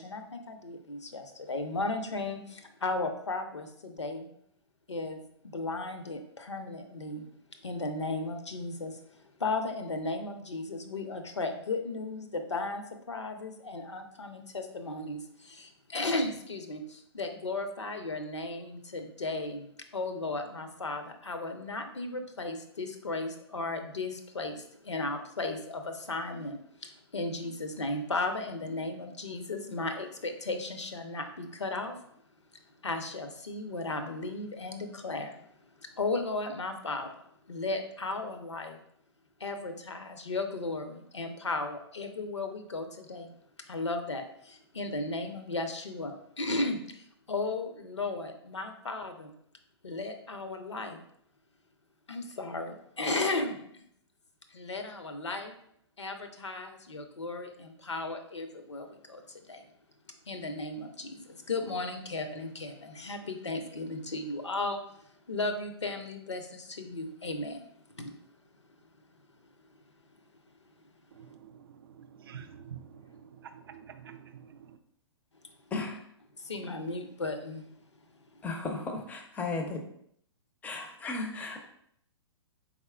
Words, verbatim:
and I think I did these yesterday. Monitoring our progress today is blinded permanently in the name of Jesus. Father, in the name of Jesus, we attract good news, divine surprises, and oncoming testimonies, excuse me, that glorify your name today. Oh Lord, my Father, I will not be replaced, disgraced, or displaced in our place of assignment. In Jesus' name. Father, in the name of Jesus, my expectation shall not be cut off. I shall see what I believe and declare. Oh Lord, my Father, let our life advertise your glory and power everywhere we go today. I love that. In the name of Yeshua. Oh Lord, my Father, let our life, I'm sorry, let our life advertise your glory and power everywhere we go today. In the name of Jesus. Good morning, Kevin and Kevin. Happy Thanksgiving to you all. Love you, family. Blessings to you. Amen. See my mute button. Oh, I had to.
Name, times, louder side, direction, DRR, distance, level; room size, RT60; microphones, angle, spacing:
voice 1, 0.0-4.3 4.9-5.2 5.5-7.3 7.6-19.7 19.9-32.0 32.8-35.4 35.9-38.8 39.4-43.3 43.7-49.3 49.8-51.0 52.1-53.8 54.5-55.5 56.0-59.7 60.3-64.8 65.3-67.6 68.0-68.2 76.4-77.7, left 2 dB, 85° left, 6 dB, 0.6 m, -35 dB
voice 2, 71.1-74.8, right 8 dB, 55° right, 8 dB, 0.4 m, -48 dB
voice 3, 75.7-76.0 78.4-79.8 80.6-81.7, left 3 dB, 10° left, 3 dB, 0.5 m, -35 dB
4.1 x 3.6 x 2.3 m, 0.70 s
figure-of-eight pair, 115°, 15 cm